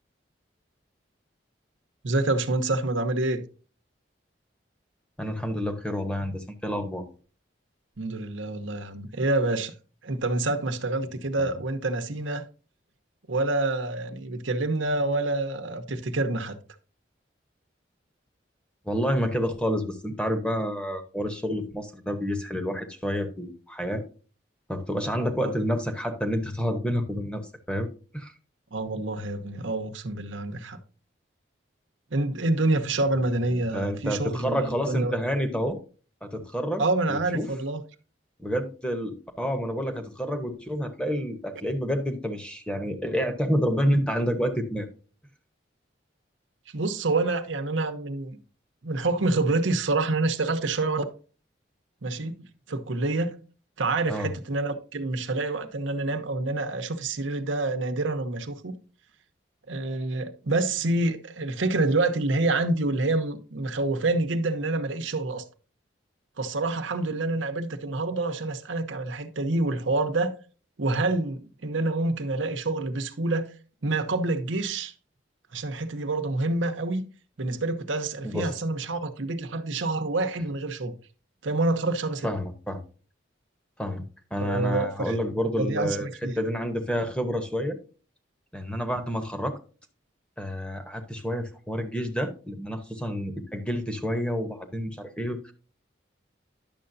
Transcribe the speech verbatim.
ازيك يا باشمهندس احمد عامل ايه؟ انا الحمد لله بخير والله يا هندسه، انت إيه الاخبار؟ الحمد لله والله يا عم. ايه يا باشا؟ انت من ساعة ما اشتغلت كده آه. وانت نسينا، ولا يعني بتكلمنا ولا بتفتكرنا حتى. والله ما كده خالص، بس انت عارف بقى، حوار الشغل في مصر ده بيسحل الواحد شويه في الحياه، ما بتبقاش عندك وقت لنفسك حتى ان انت تقعد بينك وبين نفسك، فاهم؟ اه والله يا ابني، اه اقسم بالله عندك حق. انت ايه الدنيا في الشعب انت المدنية انت في شغل هتتخرج خلاص، انت وكده؟ هانت اهو، هتتخرج اه ما انا عارف وتشوف. والله. بجد ال... اه ما انا بقول لك هتتخرج وتشوف، هتلاقي ال... هتلاقيك بجد انت مش يعني قاعد تحمد ربنا ان انت عندك وقت تنام. بص، هو انا يعني انا من من حكم خبرتي الصراحة ان انا اشتغلت شوية وانا ماشي في الكلية، فعارف اه. حتة ان انا ممكن مش هلاقي وقت ان انا انام او ان انا اشوف السرير ده، نادرا لما اشوفه. آه، بس الفكره دلوقتي اللي هي عندي واللي هي م- مخوفاني جدا ان انا ما الاقيش شغل اصلا. فالصراحه الحمد لله ان انا قابلتك النهارده عشان اسالك على الحته دي والحوار ده، وهل ان انا ممكن الاقي شغل بسهوله ما قبل الجيش، عشان الحته دي برضه مهمه قوي بالنسبه لي. كنت عايز اسال فيها، اصل انا بص، مش هقعد في البيت لحد شهر واحد من غير شغل، فاهم؟ وانا اتخرج شهر ستة. فاهمك فاهم فاهمك انا انا هقول لك برضو فدي عايز اسالك الحته فيها. دي انا عندي فيها خبره شويه، لان انا بعد ما اتخرجت آه، قعدت شويه في حوار الجيش ده، لان انا خصوصا اتاجلت شويه وبعدين مش عارف ايه.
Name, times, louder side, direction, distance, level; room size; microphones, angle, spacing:
voice 1, 2.0-3.4 8.0-9.7 10.0-12.4 13.3-16.6 25.4-25.5 28.7-30.8 32.1-35.1 36.8-37.8 46.7-48.4 48.8-51.1 52.0-53.4 53.8-58.7 59.7-65.4 66.4-70.3 70.8-73.5 73.8-74.9 75.5-77.0 77.4-80.9 81.4-82.3 84.4-85.1 85.6-86.4, right 2 dB, 90° right, 0.9 m, -27 dB
voice 2, 5.2-7.0 11.4-11.5 18.9-24.0 24.7-27.9 28.1-28.3 33.5-35.8 36.2-37.5 38.4-44.9 54.1-54.3 78.2-78.5 82.2-82.8 83.8-84.0 84.3-87.8 88.5-89.6 90.4-95.5, equal, 5° left, 0.9 m, -29 dB
10.5 x 6.7 x 2.6 m
head